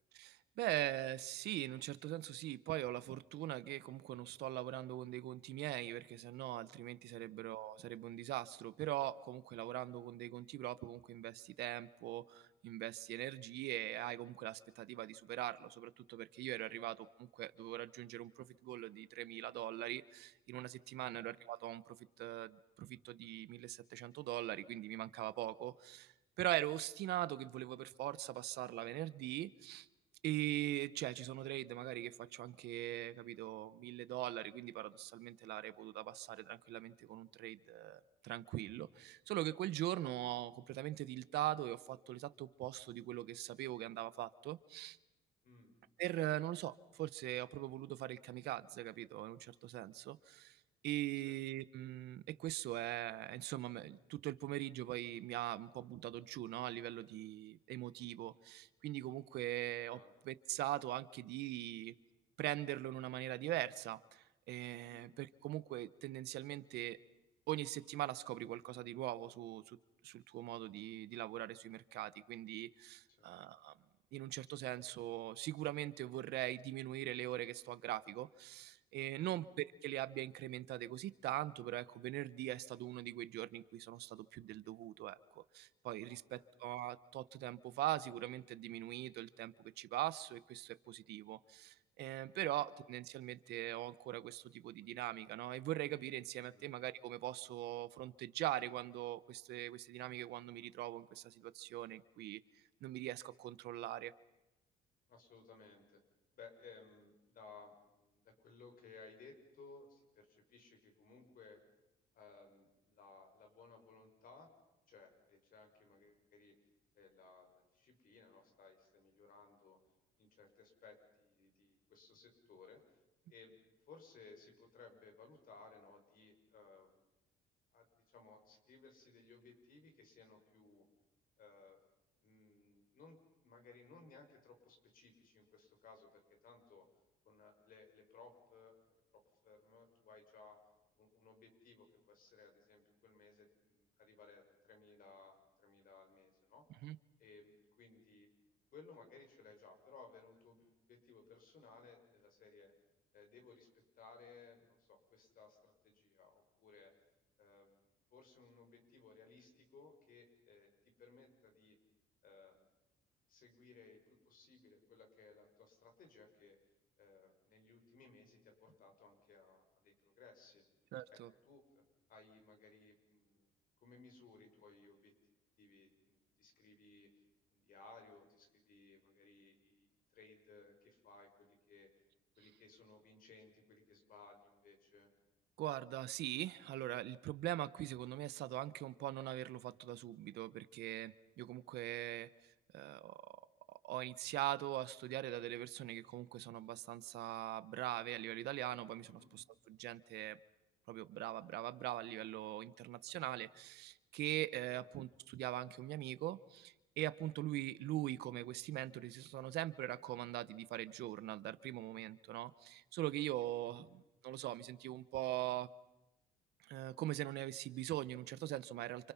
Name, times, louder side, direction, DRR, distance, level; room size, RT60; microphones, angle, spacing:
voice 1, 0.1-29.9 30.2-45.0 46.0-60.0 60.3-61.9 62.4-67.0 67.5-69.8 70.0-73.7 74.1-102.4 102.8-104.1 146.8-147.0 170.9-171.3 185.6-192.3 192.7-193.4 193.8-200.4 200.9-213.9 214.2-215.7 216.6-219.1, right 15 dB, 75° right, 17 dB, 0.9 m, -42 dB
voice 2, 45.4-45.7 51.2-51.4 59.9-60.1 64.9-65.1 73.2-73.3 79.2-79.4 86.1-86.5 92.4-92.5 96.5-96.6 105.1-106.0 106.4-111.6 112.1-114.5 114.9-116.5 116.9-119.8 120.2-122.8 123.3-123.5 123.9-127.1 127.7-130.9 131.4-131.8 132.2-136.9 137.2-138.7 139.1-140.6 140.9-146.6 147.2-148.3 148.7-152.7 153.1-153.7 153.9-156.9 157.4-157.8 158.1-160.7 161.0-161.8 162.2-162.7 163.3-166.6 167.0-170.6 171.1-171.2 171.4-171.8 172.1-173.5 173.8-175.1 175.6-177.1 177.5-181.9 182.4-185.1 199.0-199.3 204.7-204.9 213.7-213.8, left 4 dB, 55° left, 5 dB, 6.4 m, -61 dB
30.0 x 27.5 x 5.8 m, 0.96 s
cardioid pair, 110°, 17 cm